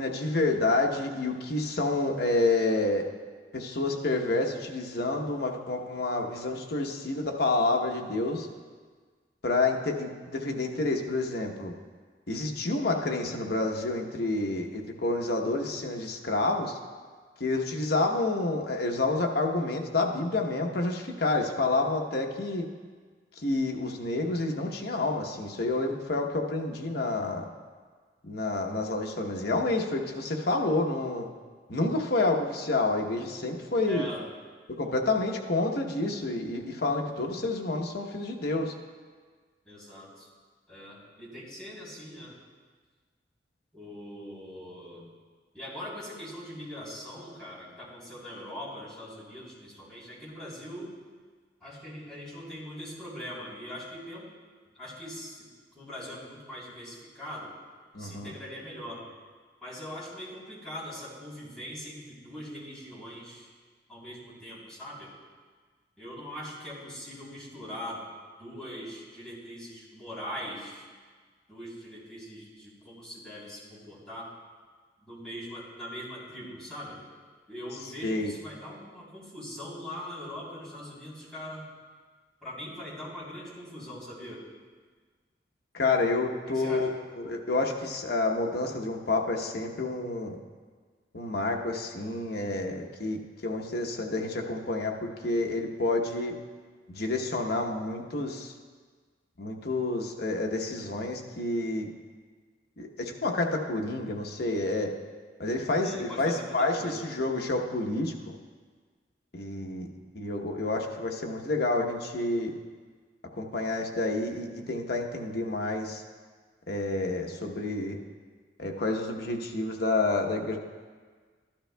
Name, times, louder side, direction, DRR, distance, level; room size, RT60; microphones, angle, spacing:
voice 1, 0.0-3.1 3.5-8.5 9.4-11.7 12.3-16.8 17.4-22.6 23.4-27.5 28.2-31.3 31.7-34.1 34.8-38.7 57.9-58.3 78.0-78.3 85.7-90.4 91.1-96.3 96.9-98.5 99.4-101.9 102.8-104.9 105.4-108.3 109.3-109.9 110.1-112.5 113.4-116.0 116.7-118.0 118.6-120.6, left 2 dB, 60° left, 2 dB, 0.9 m, -29 dB
voice 2, 33.8-34.3 39.6-40.3 40.7-42.3 43.7-45.0 45.5-50.9 51.6-54.3 54.7-55.5 55.7-57.5 58.0-59.1 59.6-63.5 63.9-65.1 66.0-68.0 68.4-70.8 71.5-74.3 75.0-77.0 77.5-81.7 82.4-84.4 86.5-86.9 105.8-107.0, equal, 5° left, -8 dB, 3.2 m, -41 dB
13.5 x 12.0 x 2.2 m, 1.5 s
head